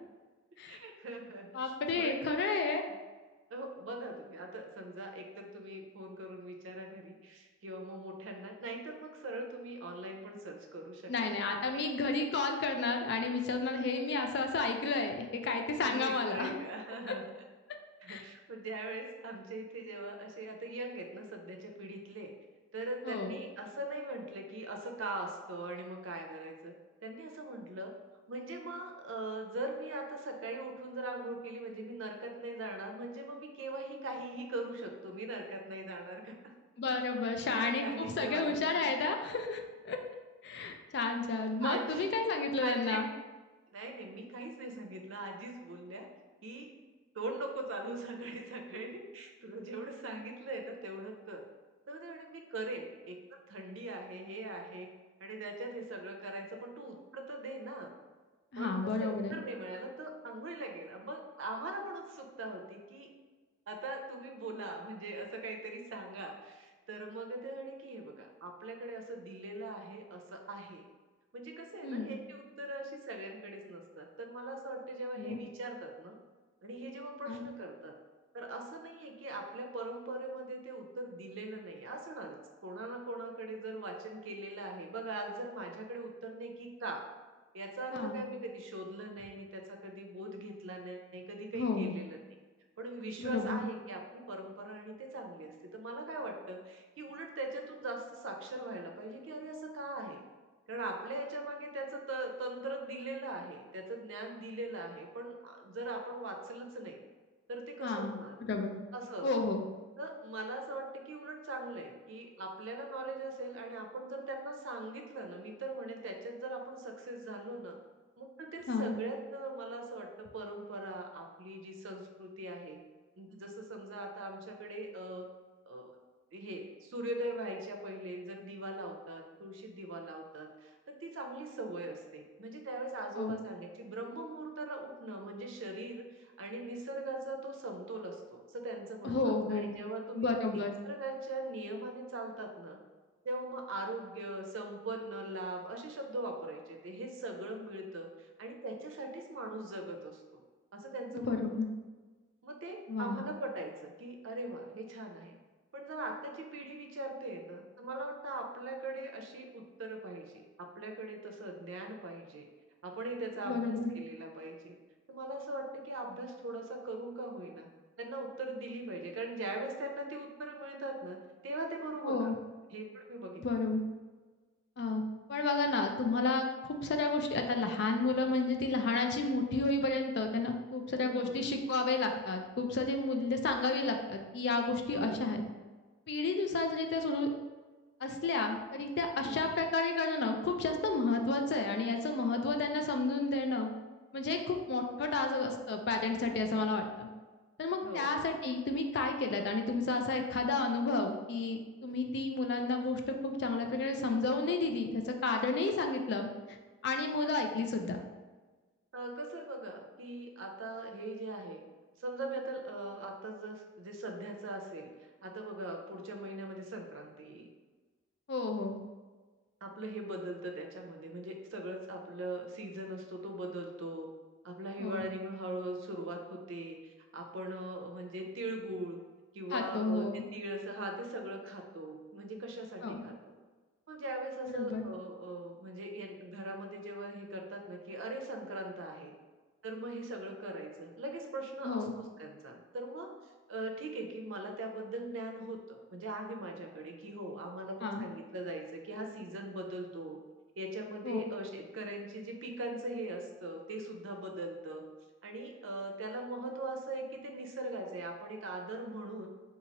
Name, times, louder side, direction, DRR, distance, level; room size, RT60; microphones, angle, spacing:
voice 1, 0.7-2.2 3.5-11.3 11.7-12.0 15.8-17.4 18.0-22.3 22.7-26.7 27.0-27.9 28.3-36.5 37.4-38.7 41.6-42.1 42.6-43.0 43.7-46.1 46.4-46.7 47.1-51.4 51.9-53.2 53.5-54.9 55.2-57.9 58.6-63.1 63.7-70.9 71.3-76.2 76.6-77.9 78.3-82.4 82.6-87.0 87.5-92.3 92.8-100.2 100.7-107.0 107.5-108.5 108.9-109.3 110.0-117.8 118.2-122.8 123.2-125.3 125.7-125.9 126.3-142.8 143.2-148.1 148.4-150.4 150.7-151.6 152.4-155.4 155.7-162.5 162.8-164.8 165.1-167.7 168.0-171.2 171.4-172.3 172.7-173.4 181.0-181.4 184.9-185.3 189.3-189.6 197.8-198.3 208.9-211.6 212.0-214.9 215.2-217.5 219.6-224.1 224.4-229.0 229.3-233.1 233.9-239.1 239.6-243.1 243.5-250.2 250.6-254.8 255.2-259.3, right 2 dB, 85° right, 3 dB, 0.5 m, -41 dB
voice 2, 1.5-2.8 11.1-16.6 17.1-17.2 18.1-18.2 23.0-23.3 36.8-40.0 40.4-43.1 58.5-59.4 71.8-72.2 75.2-75.4 77.3-77.5 87.9-88.2 91.5-91.9 93.2-93.6 107.8-108.2 108.5-108.8 109.2-109.6 118.7-118.9 133.2-133.4 139.0-139.7 140.1-140.7 151.1-151.7 152.9-153.2 163.4-163.9 172.0-172.3 173.4-173.8 174.8-185.5 186.1-187.3 188.0-193.7 194.1-197.1 197.6-206.6 206.8-208.0 218.3-218.8 224.8-225.1 229.5-230.3 232.8-233.0 234.5-234.8 241.6-241.9 247.8-248.1 251.0-251.2, left 3 dB, 60° left, 4 dB, 0.4 m, -32 dB
2.9 x 2.4 x 4.0 m, 1.3 s
head